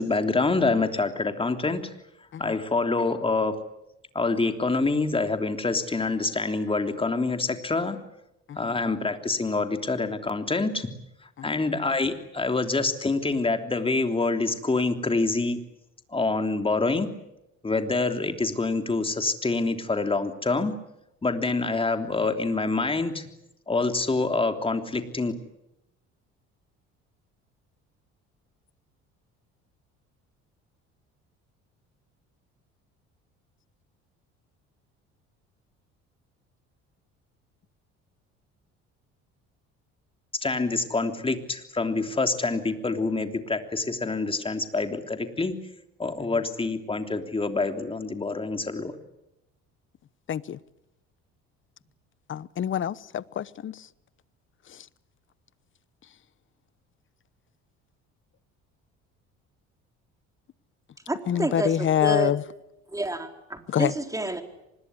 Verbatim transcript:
background. I'm a chartered accountant. I follow uh, all the economies. I have interest in understanding world economy, et cetera. Uh, I'm practicing auditor and accountant. And I, I was just thinking that the way world is going crazy on borrowing, whether it is going to sustain it for a long term. But then I have uh, in my mind also a conflicting understand this conflict from the first-hand people who maybe practices and understands Bible correctly. What's the point of view of Bible on the borrowings or loan? Thank you. Um, anyone else have questions? I think Anybody have? Good, yeah. Go ahead. This is Janet.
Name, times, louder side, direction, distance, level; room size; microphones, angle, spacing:
voice 1, 0.0-1.9 2.4-3.6 4.1-8.0 8.6-10.9 11.4-15.6 16.1-17.1 17.6-20.8 21.2-23.2 23.7-25.3 40.4-45.5 46.0-49.0, left 3 dB, 20° left, 3.2 m, -26 dB
voice 2, 2.3-2.6 8.5-8.8 11.4-11.5 46.2-46.3 50.3-50.6 52.3-53.9 54.7-54.9 61.3-62.4 63.7-63.9, left 10 dB, 45° left, 1.0 m, -26 dB
voice 3, 61.1-62.3 62.9-64.4, right 2 dB, 10° right, 3.7 m, -29 dB
24.5 x 21.0 x 9.8 m
supercardioid pair, 85°, 29 cm